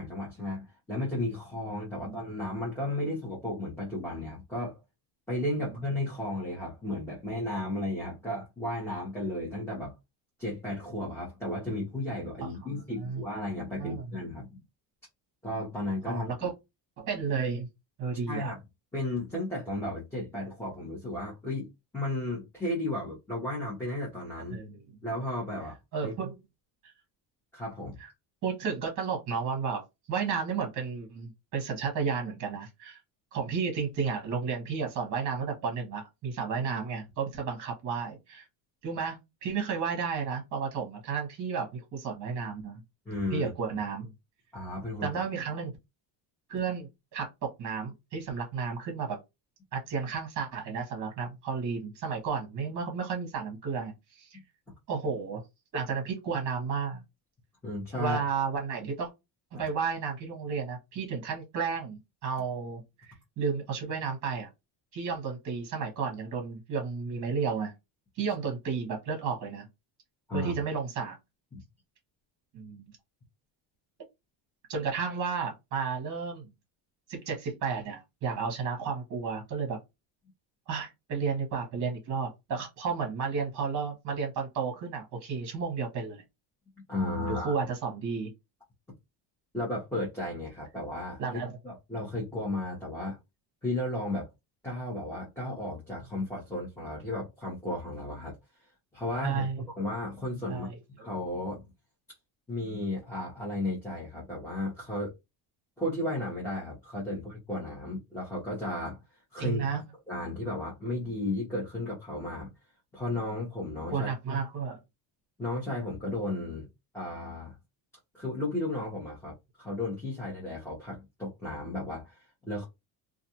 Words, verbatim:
างจังหวัดใช่ไหมแล้วมันจะมีคลองแต่ว่าตอนน้ำมันก็ไม่ได้สกปรกเหมือนปัจจุบันเนี่ยครับก็ไปเล่นกับเพื่อนในคลองเลยครับเหมือนแบบแม่น้ำอะไรอย่างเงี้ยครับก็ว่ายน้ำกันเลยตั้งแต่แบบเจ็ดแปดขวบครับแต่ว่าจะมีผู้ใหญ่แบบอายุยี่สิบหรือว่าอะไรเงี้ยไปเป็นเพื่อนครับก็ตอนนั้นก็ทำ อ๋อแล้วก็เป็นเลยเออดีอ่ะใช่ครับเป็นตั้งแต่ตอนแบบเจ็ดแปดขวบผมรู้สึกว่าเอ้ยมันเท่ดีว่ะแบบเราว่ายน้ำเป็นตั้งแต่ตอนนั้นเออแล้วพอแบบว่าเออไปพูด ครับผมพูดถึงก็ตลกเนาะวันแบบว่ายน้ำนี่เหมือนเป็นเป็นสัญชาตญาณเหมือนกันนะของพี่จริงๆอ่ะโรงเรียนพี่อ่ะสอนว่ายน้ำตั้งแต่ปหนึ่งละมีสระว่ายน้ำไงก็จะบังคับว่ายรู้ไหมพี่ไม่เคยว่ายได้นะตอนประถมอะทั้งที่แบบมีครูสอนว่ายน้ำนะอืมพี่อะกลัวน้อ่าเป็นคำนจำได้ว่ามีครั้งหนึ่งเพื่อนผลักตกน้ำที่สำลักน้ำขึ้นมาแบบอาเจียนข้างสระเลยนะสำลักน้ำคลอรีนสมัยก่อนไม่ไม่ไม่ค่อยมีสระน้ำเกลือไงโอ้โหหลังจากนั้นพี่กลัวน้ำมาก อืมใช่ว่าวันไหนที่ต้องไปว่ายน้ำที่โรงเรียนนะพี่ถึงขั้นแกล้งเอาลืมเอาชุดว่ายน้ำไปอ่ะพี่ยอมโดนตีสมัยก่อนยังโดนยังมีไม้เรียวไงพี่ยอมโดนตีแบบเลือดออกเลยนะเพื่อที่จะอ่าไม่ลงสระอืมจนกระทั่งว่ามาเริ่มสิบเจ็ดสิบแปดเนี่ยอยากเอาชนะความกลัวก็เลยแบบอ่ะไปเรียนดีกว่าไปเรียนอีกรอบแต่พอเหมือนมาเรียนพอรอบมาเรียนตอนโตขึ้นอ่ะโอเคชั่วโมงเดียวเป็นเลยอ่หรือครูาอาจจะสอนดีเราแบบเปิดใจไงครับแบบว่าหลัง เฮ้ยแบบเราเคยกลัวมาแต่ว่าเฮ้ยเราลองแบบก้าวแบบว่าก้าวออกจากคอมฟอร์ z โซนของเราที่แบบความกลัวของเราอะครับเพราะว่าใช่ผมมองว่าคนส่วนใช่มากเขามีอ่าอะไรในใจครับแบบว่าเขาพวกที่ว่ายน้ำไม่ได้ครับเขาจะเป็นพวกที่กลัวน้ำแล้วเขาก็จะเคยมีจริงนะประสบการณ์ที่แบบว่าไม่ดีที่เกิดขึ้นกับเขามาพอน้องผมน้องชาย กลัวหนักมากด้วยน้องชายผมก็โดนอ่าคือลูกพี่ลูกน้องผมอะครับเขาโดนพี่ชายแท้ๆเขาผลักตกน้ำแบบว่าแล้ว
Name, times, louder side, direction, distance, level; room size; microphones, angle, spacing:
voice 1, 0.0-4.8 5.3-9.9 10.4-14.6 15.4-16.3 18.3-18.6 18.9-24.6 25.0-25.8 26.0-26.1 27.5-28.0 43.0-43.5 44.5-45.1 57.6-58.2 70.3-70.5 71.5-71.6 86.9-87.5 89.5-93.2 93.6-94.3 94.6-98.3 98.9-99.4 99.8-100.7 101.0-101.7 102.5-105.1 105.8-109.0 109.3-109.6 110.1-112.5 112.9-114.1 115.4-116.7 116.9-117.6 118.1-122.6, left 1 dB, 5° left, 0.9 m, -34 dB
voice 2, 12.4-13.2 13.7-14.0 16.1-16.5 17.0-17.7 18.0-18.5 24.5-24.8 25.9-26.4 26.8-26.9 28.0-28.1 28.4-33.0 33.3-38.5 38.8-42.8 43.3-44.1 45.0-45.7 46.5-49.2 49.7-54.4 54.9-55.4 55.7-57.0 58.0-59.1 59.5-64.5 64.9-67.7 68.2-69.7 70.3-71.2 72.5-72.8 74.7-76.5 77.1-79.8 80.7-86.2 87.2-88.3 91.2-91.6 99.2-99.6 100.5-100.7 109.4-109.8 113.9-114.8, right 5 dB, 40° right, 1.0 m, -32 dB
2.4 x 2.4 x 2.8 m
cardioid pair, 150°, 47 cm